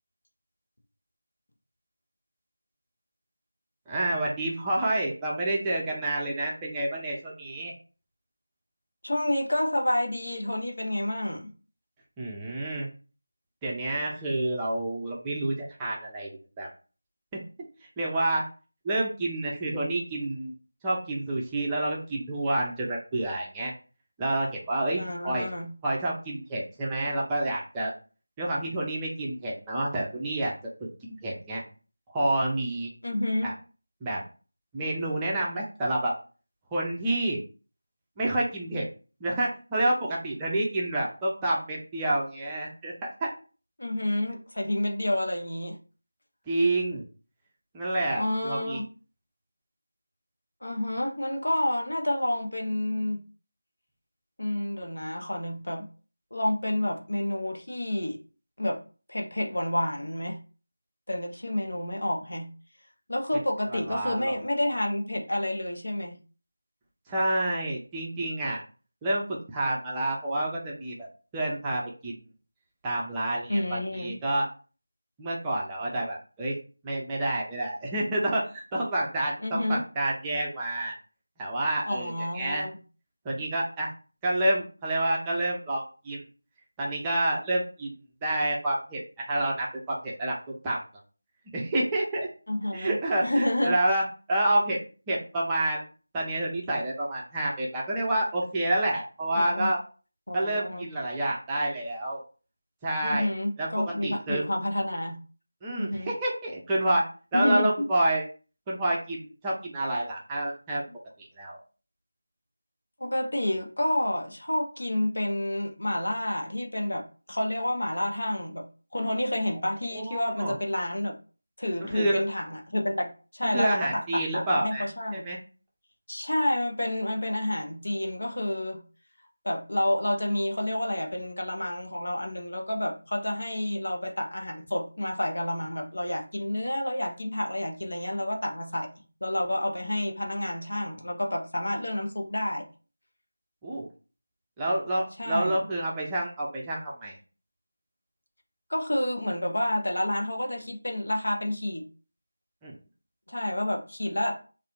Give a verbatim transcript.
อ่าหวัดดีพลอยเราไม่ได้เจอกันนานเลยนะเป็นไงบ้างเนี่ยช่วงนี้ช่วงนี้ก็สบายดีโทนี่เป็นไงมั่งอืมเดี๋ยวเนี้ยคือเราเราไม่รู้จะทานอะไรดีมันแบบเรียกว่าเริ่มกินนะคือโทนี่กินชอบกินซูชิแล้วเราก็กินทุกวันจนมันเบื่ออย่างเงี้ยแล้วเราเห็นว่าเอ้ยอ่พลอยาพลอยชอบกินเผ็ดใช่ไหมเราก็อยากจะด้วยความที่โทนี่ไม่กินเผ็ดเนาะแต่โทนี่อยากจะฝึกกินเผ็ดเงี้ยพอมีอือหือแบบแบบเมนูแนะนำไหมสำหรับแบบคนที่ไม่ค่อยกินเผ็ด เขาเรียกว่าปกติเธอนี่กินแบบต้มตำเม็ดเดียวอย่างเงี้ย อือหือใส่พริกเม็ดเดียวอะไรอย่างงี้จริงนั่นแหละอ๋เรามีออือฮะงั้นก็น่าจะลองเป็นอืมเดี๋ยวนะขอนึกแบบลองเป็นแบบเมนูที่แบบเผ็ดเผ็ดหวานหวานๆไหมแต่นึกชื่อเมนูไม่ออกแฮะแล้วคือเผ็ดเผ็ดหวานหปกติก็คือไม่วานหรอไม่ได้ทานเผ็ดอะไรเลยใช่ไหมใช่จริงๆอ่ะเริ่มฝึกทานมาละเพราะว่าก็จะมีแบบเพื่อนพาไปกินตามร้านอะไรอืเงี้ยบางทีก็มเมื่อก่อนเราก็จะแบบเอ้ยไม่ไม่ได้ไม่ได้ต้องต้องสั่งจานต้องอือหือสั่งจานแยกมาแต่ว่าเออ๋ออเดี๋ยวเนี้ยตัวนี้ก็อ่ะก็เริ่มเขาเรียกว่าก็เริ่มลองกินตอนนี้ก็เริ่มกินได้ความเผ็ดนะถ้าเรานับเป็นความเผ็ดระดับส้มตำเนาะ อือหือ แล้วแล้วแล้วเอาเผ็ดเผ็ดประมาณตอนนี้โทนี่ใส่ได้ประมาณห้าเม็ดแล้วก็เรียกว่าโอเคแล้วแหละเพราะอ๋อว่าก็อ๋อก็เริ่มกินหลายๆอย่างได้แล้วใช่อือหือก็แล้วปกติคือมีมีความพัฒนาอืม อือหือ คุณพลอยแล้วแล้วแล้วคุณพลอยคุณพลอยกินชอบกินอะไรล่ะถ้าถ้าปกติแล้วปกติก็ชอบกินเป็นหม่าล่าที่เป็นแบบเขาเรียกว่าหม่าล่าทั่งแบบคุณโทนี่เคยเห็นอ๋ปะที่ที่อว่ามันจะเป็นร้านแบบถือมันคือถือเป็นถังอะถือเป็นตะใช่มันคืออาหารแล้วเราก็ตักจีนหรืตักตักแล้วให้อเปล่านะเขาชั่ง ใช่ไหมใช่มันเป็นมันเป็นอาหารจีนก็คือแบบเราเราจะมีเขาเรียกว่าอะไรอ่ะเป็นกะละมังของเราอันหนึงแล้วก็แบบเขาจะให้เราไปตักอาหารสดมาใส่กะละมังแบบเราอยากกินเนื้อเราอยากกินผักเราอยากกินอะไรเงี้ยเราก็ตักมาใส่แล้วเราก็เอาไปให้พนักงานช่างแล้วก็แบบสามารถเลือกน้ำซุปได้อู้แล้วแล้วใช่ แล้วแล้วคือเอาไปชั่งเอาไปชั่งทำไมอ่ะก็คือเหมือนแบบว่าแต่ละร้านเขาก็จะคิดเป็นราคาเป็นขีดอืมใช่ว่าแบบขีดละ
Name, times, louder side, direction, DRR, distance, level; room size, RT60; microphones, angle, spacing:
voice 1, 3.9-7.7 12.2-12.9 13.6-16.3 16.6-16.7 17.3-17.4 17.8-18.5 18.8-20.5 20.8-23.7 24.2-25.5 25.8-27.9 28.4-30.5 31.0-31.6 32.1-32.9 33.4-33.5 34.0-34.2 34.7-36.1 36.7-37.4 38.2-38.9 39.2-43.3 46.5-47.0 47.7-48.8 63.7-64.4 67.1-68.6 69.0-71.1 71.3-72.2 72.8-74.4 75.2-76.5 76.8-80.9 81.4-82.7 83.2-83.9 84.2-86.2 86.8-87.9 88.2-90.8 91.5-92.3 92.7-94.8 95.1-95.8 96.1-99.8 100.3-102.2 102.8-103.3 103.6-104.4 105.6-107.1 107.3-108.2 108.7-110.8 111.2-111.6 119.9-120.5 121.9-122.2 123.5-125.4 143.6-143.9 144.6-147.1 152.6-152.7, right 1 dB, 10° right, -4 dB, 0.4 m, -28 dB
voice 2, 9.0-11.5 25.0-25.7 33.0-33.5 43.8-45.8 48.2-48.9 50.6-53.2 54.4-55.9 56.3-58.2 58.6-58.8 59.1-60.4 61.1-62.5 63.1-66.2 73.5-74.2 79.4-79.8 81.9-82.7 92.5-92.9 93.2-93.8 99.3-99.7 100.3-100.9 103.0-105.2 105.8-106.1 107.3-107.9 113.0-118.6 118.9-121.2 121.6-125.3 126.1-128.8 129.4-138.9 139.2-142.7 145.2-145.7 148.7-151.9 153.3-154.4, left 1 dB, 70° left, 2 dB, 0.6 m, -29 dB
2.4 x 2.0 x 2.9 m, 0.36 s
figure-of-eight pair, 170°, 0 cm